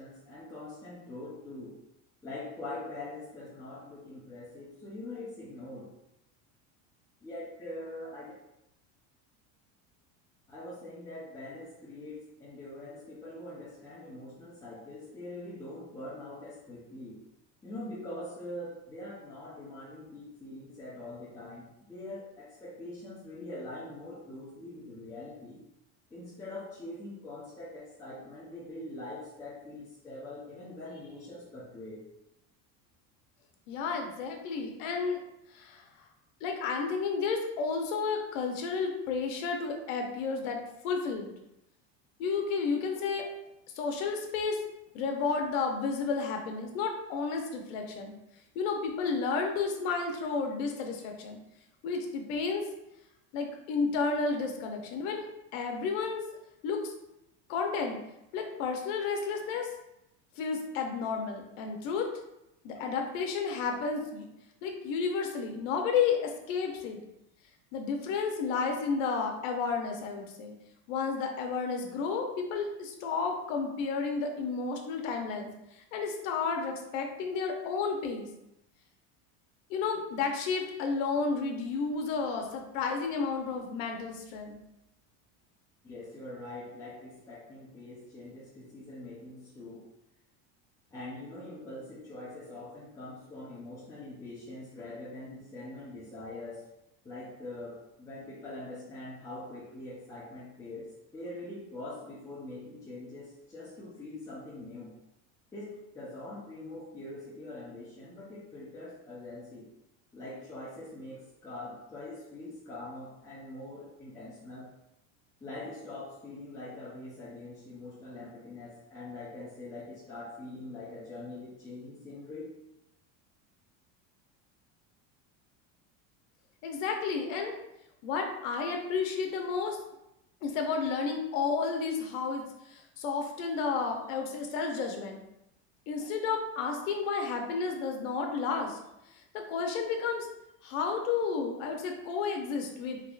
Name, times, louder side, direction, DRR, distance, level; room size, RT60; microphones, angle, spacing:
voice 1, 0.0-1.7 2.2-5.9 7.2-8.3 10.5-17.2 17.6-25.6 26.1-32.0 85.8-89.8 90.9-96.6 97.0-104.9 105.5-109.7 110.1-114.7 115.4-122.5, left 2 dB, 10° left, -10 dB, 0.6 m, -43 dB
voice 2, 33.7-35.2 35.5-35.9 36.4-41.3 42.2-43.3 43.8-44.6 44.9-48.1 48.5-51.4 51.8-52.6 53.3-55.2 55.5-56.2 56.6-56.9 57.5-58.0 58.3-59.7 60.4-62.1 62.6-64.2 64.6-67.0 67.7-70.5 70.9-75.5 75.8-78.3 79.7-84.6 126.6-127.5 128.0-129.8 130.4-135.2 135.9-138.8 139.3-140.3 140.6-143.0, left 5 dB, 80° left, 3 dB, 0.8 m, -32 dB
3.6 x 2.8 x 2.4 m, 0.86 s
cardioid pair, 155°, 38 cm